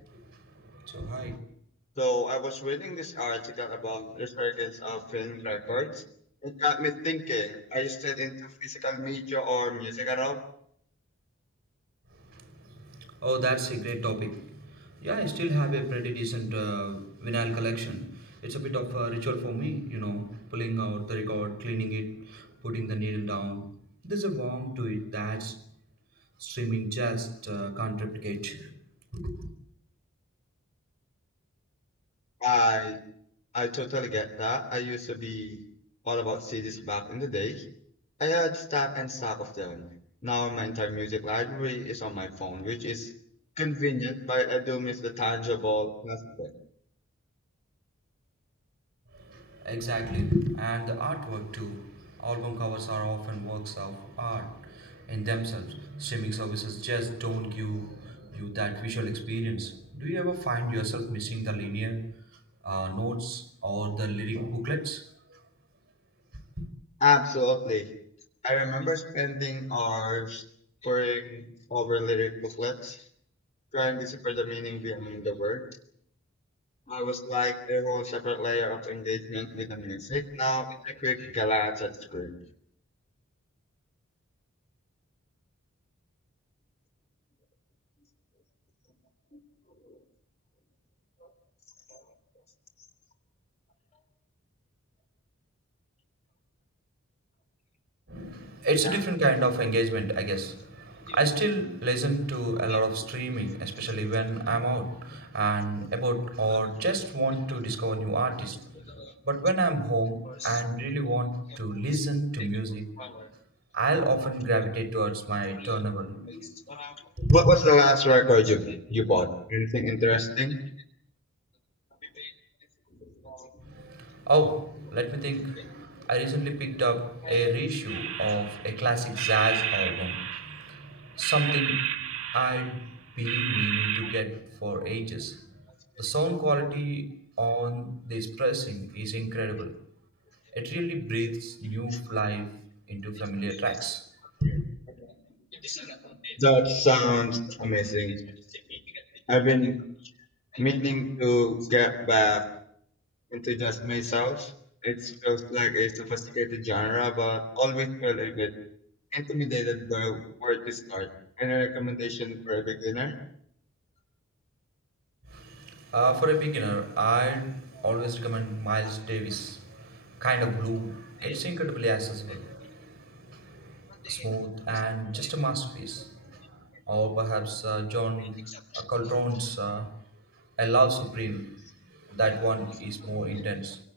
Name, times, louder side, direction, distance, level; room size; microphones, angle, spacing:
voice 1, 0.8-1.4 13.2-14.6 15.0-23.7 24.0-25.5 26.4-28.7 29.1-29.5 49.3-62.1 62.6-65.0 66.6-66.7 98.1-108.6 109.3-112.9 113.7-116.5 117.2-117.4 123.7-131.9 132.3-135.4 136.0-137.1 137.4-139.7 140.5-142.5 142.9-144.0 144.4-144.6 165.3-176.6 176.9-178.4 178.7-179.9 180.6-181.5 182.0-183.8, right 2 dB, 50° right, 5.4 m, -29 dB
voice 2, 2.0-6.0 6.4-8.3 8.6-10.4 32.4-33.0 33.5-35.6 36.0-37.6 38.2-39.8 40.2-43.1 43.6-46.5 67.0-67.9 68.4-70.4 70.8-73.0 73.7-75.6 76.9-82.3 89.9-90.0 91.9-92.0 98.8-99.0 101.1-101.2 102.7-102.8 108.9-109.1 110.2-110.6 113.0-113.3 115.5-115.8 116.3-116.4 116.7-116.9 117.3-120.6 122.2-122.3 123.0-123.5 127.2-127.5 134.0-134.1 143.5-143.7 145.0-145.1 145.6-148.2 148.5-149.0 149.3-149.8 150.5-152.4 153.3-154.5 154.8-158.5 159.1-161.1 161.4-163.1 167.7-167.8 168.8-168.9 171.2-171.4 174.0-174.3 175.1-175.3 178.5-178.8, left 1 dB, 30° left, 3.4 m, -28 dB
sound 1, 127.9-128.7 129.2-130.8 131.2-132.8 133.2-134.2, right 11 dB, 80° right, 1.8 m, -31 dB
28.5 x 18.5 x 8.4 m
head